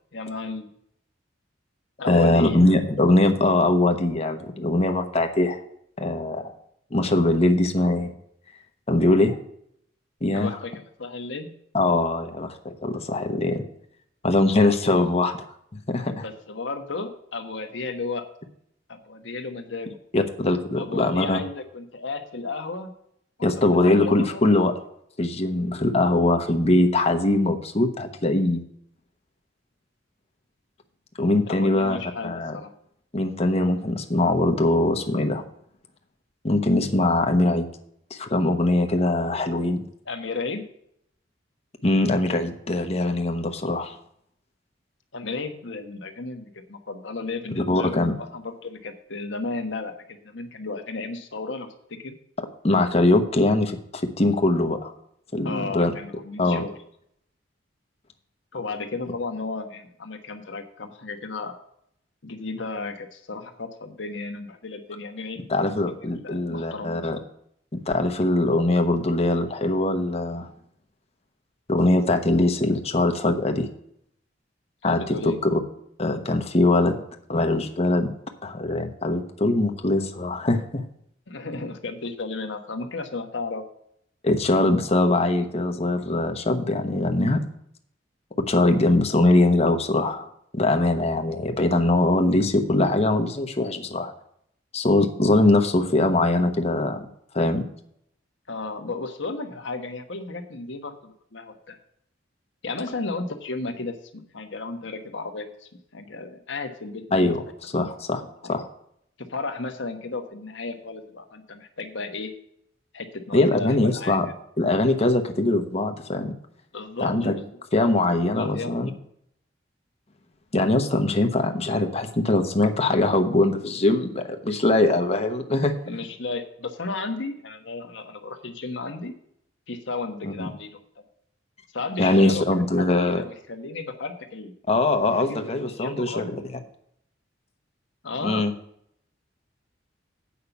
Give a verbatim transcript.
يا معلم. آه، أولية. الأغنية الأغنية ب- اه أولية يعني الأغنية بقى بتاعت إيه؟ آه، اتناشر بالليل دي اسمها إيه؟ كان بيقول إيه؟ يا يا بختك صاحي الليل. آه يا بختك الله صح الليل ولو كان السبب واحدة. بس برضه أبو وديع له، أبو وديع له مزاجه. يا اسطى ده أبو وديع بأمانة. عايزك وأنت قاعد في القهوة يا اسطى وأنت بغني له كل في كل بتعمل. وقت، في الجيم، في القهوة، في البيت، حزين مبسوط هتلاقيه. ومين أبو تاني وديع ملوش بقى؟ حل الصراحة. مين تاني ممكن نسمعه برضه؟ اسمه إيه ده؟ ممكن نسمع أمير عيد، في كام أغنية كده حلوين. أمير عيد. أمم، أمير عيد ليه أغاني جامدة بصراحة. أمير عيد الأغاني اللي كانت مفضلة ليا اللي بالنسبة هو له كان الصراحة برضه، اللي كانت زمان، لا لا كان زمان كان له أغاني أيام الثورة لو تفتكر. مع كاريوكي يعني في, في التيم كله بقى، في آه البراند. كان أغنية اه. شغل. وبعد كده طبعا هو يعني عمل كام تراك وكام حاجة كده جديدة، كانت الصراحة خاطفة الدنيا يعني ومبهدلة الدنيا. أمير عيد انت من عارف ال... المطربين ال... ال... المحترمين آه، بصراحة. انت عارف الأغنية برضو اللي هي الحلوة، ال- الأغنية بتاعت الليس اللي اتشهرت فجأة دي على كانت التيك بتقول إيه؟ توك بقى. آه، كان في ولد مالوش بلد، آه، حبيبته المخلصة. ما خدتش بالي منها بصراحة، ممكن عشان أعرف. اتشهرت بسبب عيل كده صغير، آه، شاب يعني يغنيها، واتشهرت جامد. بس الأغنية دي جميلة أوي بصراحة بأمانة يعني، بعيد عن إن هو هو الليسي وكل حاجة، هو الليسي مش وحش بصراحة، بس هو ظالم نفسه في فئة معينة كده، فاهم؟ آه ب- بص بقول لك على حاجة، هي كل الحاجات من دي برضه بيكون لها وقتها. يعني مثلا لو أنت في جيم كده تسمع حاجة، لو أنت راكب عربية تسمع حاجة، قاعد في البيت مع أيوه نفسك صح صح تسمع حاجة، صح. في فرح مثلا كده وفي النهاية خالص بقى فأنت محتاج بقى إيه، حتة هي مخدرات الأغاني ولا يسطا، حاجة. الأغاني كذا كاتيجوري في بعض، فاهم؟ أنت بالظبط عندك بالظبط. فئة معينة بالظبط هي مثلا. النقطة. يعني يا اسطى مش هينفع، مش عارف، بحس انت لو سمعت حاجة حب وانت في الجيم مش لايقة، فاهم؟ مش لايق، بس انا عندي انا انا انا بروح الجيم عندي في ساوند كده عاملينه وبتاع، ساعات يعني بيشغلوا حاجات ساوند. كده بيخليني بفرتك ال- اه اه قصدك الحاجات ايوه، في الساوند الجيم اللي خالص. شغال يعني. اه امم.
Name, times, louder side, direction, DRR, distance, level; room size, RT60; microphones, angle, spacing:
voice 1, 0.1-0.7 2.0-2.6 10.3-11.5 16.2-18.2 18.9-20.0 20.8-22.9 23.4-24.4 26.0-26.4 31.5-32.7 40.1-40.6 45.1-51.7 52.0-52.1 55.4-56.7 58.5-61.6 62.2-65.9 66.2-67.0 74.8-75.4 81.3-83.6 98.5-101.8 102.6-107.3 108.4-108.6 109.2-112.3 112.9-114.3 116.7-118.8 125.8-129.1 129.7-130.8 131.7-132.4 132.8-134.5 135.3-136.4 138.0-138.4, left 3 dB, 75° left, 6 dB, 1.3 m, -34 dB
voice 2, 2.1-5.6 6.0-6.5 6.9-8.1 8.9-9.4 10.2-10.5 11.7-13.7 14.2-15.3 15.9-16.2 20.1-21.4 23.4-24.7 25.2-28.6 31.2-32.0 32.2-32.6 33.1-35.4 36.4-37.7 38.1-39.8 41.8-44.0 47.6-48.1 52.6-54.9 55.3-55.9 56.4-56.6 65.5-67.2 67.9-70.5 71.7-73.7 74.8-75.6 76.0-77.0 77.3-78.1 78.4-80.9 84.2-87.5 88.4-94.1 94.7-97.1 97.3-97.6 107.1-108.2 108.5-108.7 113.3-114.3 114.6-116.3 117.0-117.3 117.7-118.9 120.5-125.7 130.2-130.5 132.0-133.2 134.7-136.4 138.2-138.5, left 2 dB, 35° left, 5 dB, 1.0 m, -22 dB
8.6 x 5.7 x 6.9 m, 0.71 s
head